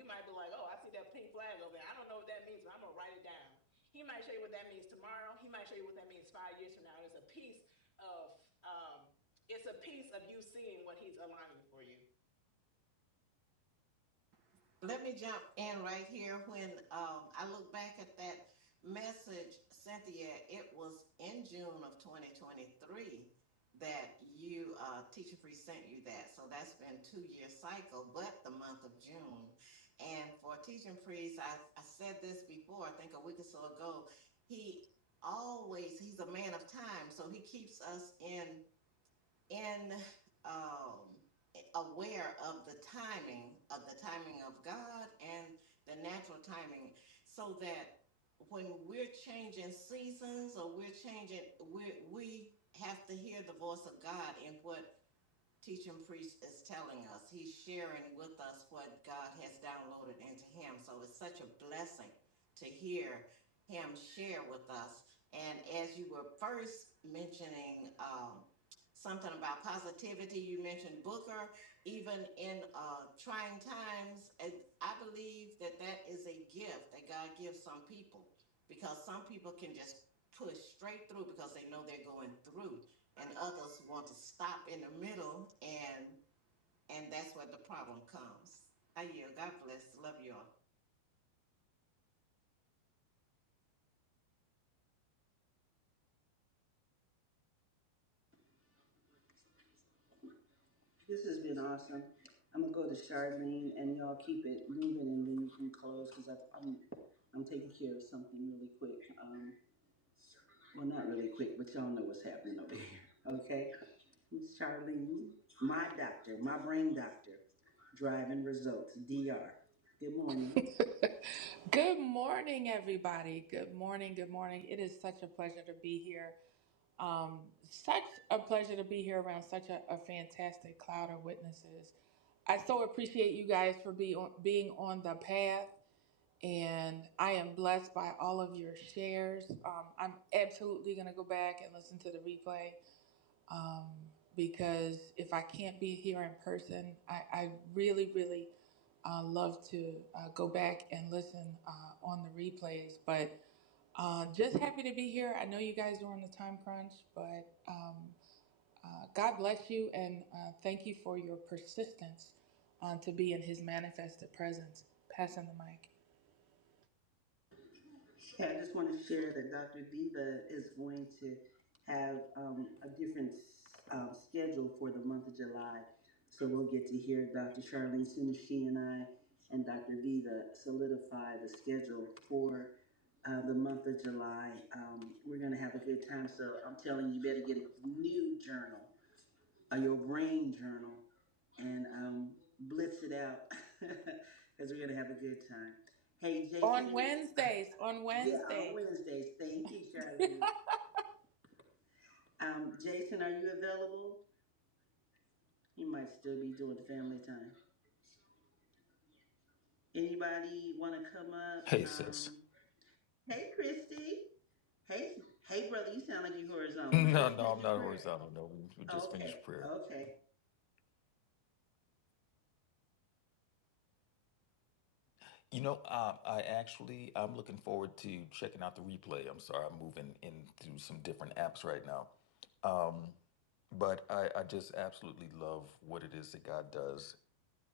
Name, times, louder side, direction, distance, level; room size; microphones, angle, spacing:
voice 1, 0.0-9.1 9.5-12.0, equal, 30° left, 1.1 m, -51 dB
voice 2, 14.8-23.3 23.7-34.8 35.2-38.6 39.5-41.2 41.5-47.9 48.4-52.5 52.7-54.8 55.6-62.1 62.6-63.4 63.7-68.4 68.9-78.3 78.7-80.0 80.3-86.1 86.9-88.6 88.9-90.5, right 4 dB, 55° right, 1.3 m, -48 dB
voice 3, 101.1-106.8 107.3-109.5 110.2-114.0 114.3-117.4 117.8-119.5 120.0-120.6 167.5-171.4 171.8-175.8 176.3-179.1 179.5-182.7 183.2-188.8 189.7-191.0 191.5-195.7 196.2-197.0 197.4-197.5 198.1-200.4 202.0-204.1 205.8-207.6 208.0-208.1 209.9-212.9 213.3-214.2 214.9-218.0 218.9-220.1, right 1 dB, 10° right, 0.7 m, -41 dB
voice 4, 121.0-125.1 125.4-126.3 127.0-131.9 132.5-135.7 136.4-142.9 143.5-148.5 149.0-153.3 153.9-158.4 158.8-162.3 162.8-164.7 165.1-165.8 196.6-198.7 200.2-201.0, right 10 dB, 85° right, 3.1 m, -39 dB
voice 5, 211.7-212.3 216.9-219.7 225.2-232.1 232.6-233.1 233.7-237.2, left 17 dB, 90° left, 2.9 m, -39 dB
15.0 x 12.0 x 3.6 m
omnidirectional pair, 4.9 m